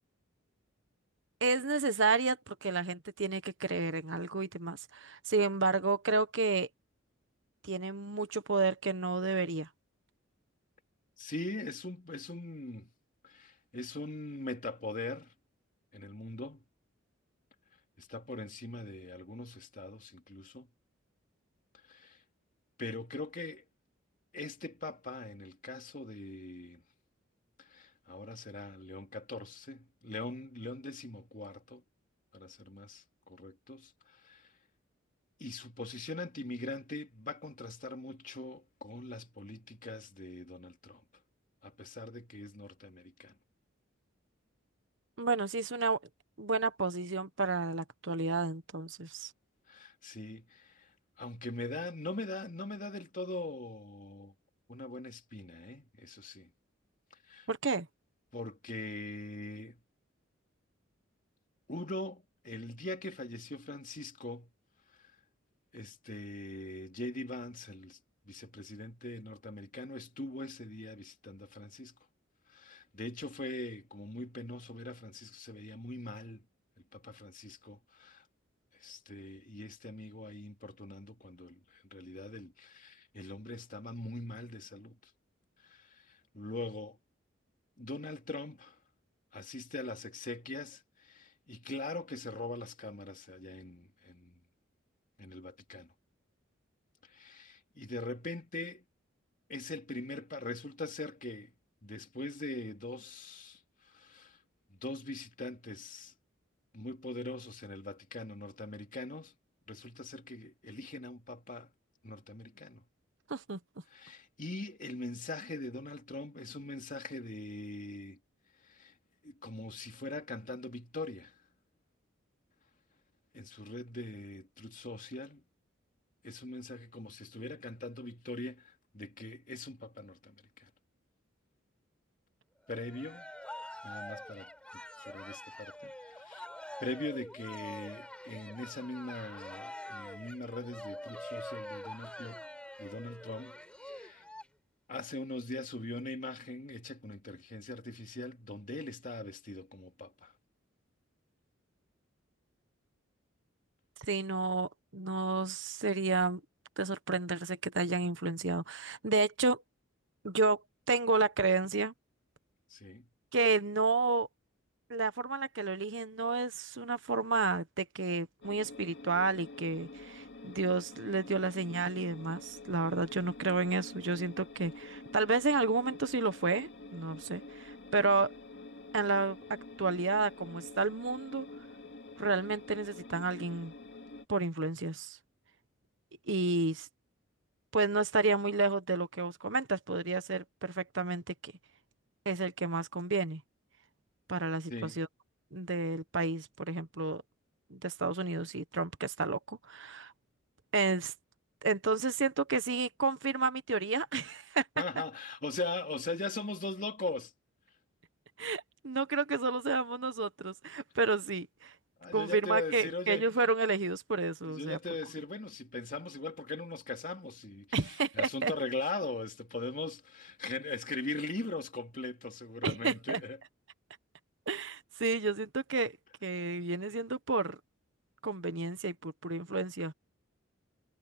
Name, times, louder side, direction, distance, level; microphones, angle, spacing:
voice 1, 1.4-6.7 7.6-9.7 45.2-46.0 46.4-49.3 57.5-57.9 113.3-113.6 154.1-156.4 156.8-159.6 160.2-160.6 160.9-161.9 163.3-164.3 164.9-178.3 178.9-179.4 179.8-181.5 182.2-183.7 184.3-185.2 186.3-186.9 187.7-191.5 192.2-193.4 194.3-195.1 195.5-197.2 197.7-200.1 200.7-201.1 201.6-204.6 208.4-211.7 212.1-214.8 217.7-218.5 222.6-223.2 224.5-225.9 226.2-227.5 228.2-229.9, right 3 dB, 65° right, 1.3 m, -31 dB
voice 2, 11.2-12.9 13.2-15.3 15.9-16.6 18.0-20.7 21.9-22.2 22.8-23.6 24.3-26.8 27.6-31.8 32.3-34.5 35.4-41.0 41.6-43.3 49.7-50.9 51.2-54.3 54.7-56.5 57.1-57.5 58.3-59.8 61.7-64.5 65.0-65.1 65.7-68.0 68.3-71.9 72.5-76.4 76.9-78.3 78.7-85.1 85.6-87.0 87.8-88.8 89.3-94.4 95.2-95.9 97.0-98.8 99.5-101.5 101.8-104.4 104.7-106.1 106.7-109.3 109.7-111.7 112.0-112.9 113.9-118.2 118.6-118.9 119.2-121.4 123.3-125.4 126.2-130.7 132.7-133.3 133.8-136.5 136.8-142.4 142.8-143.6 143.9-144.2 144.9-150.3 162.7-163.1 194.7-195.0 204.8-207.3 212.0-213.3 214.5-223.4, left 2 dB, 40° left, 2.7 m, -41 dB
Cheering, 132.7-144.4, left 1 dB, 5° left, 4.5 m, -46 dB
sound 1, 168.4-184.2, left 2 dB, 60° left, 2.5 m, -48 dB
head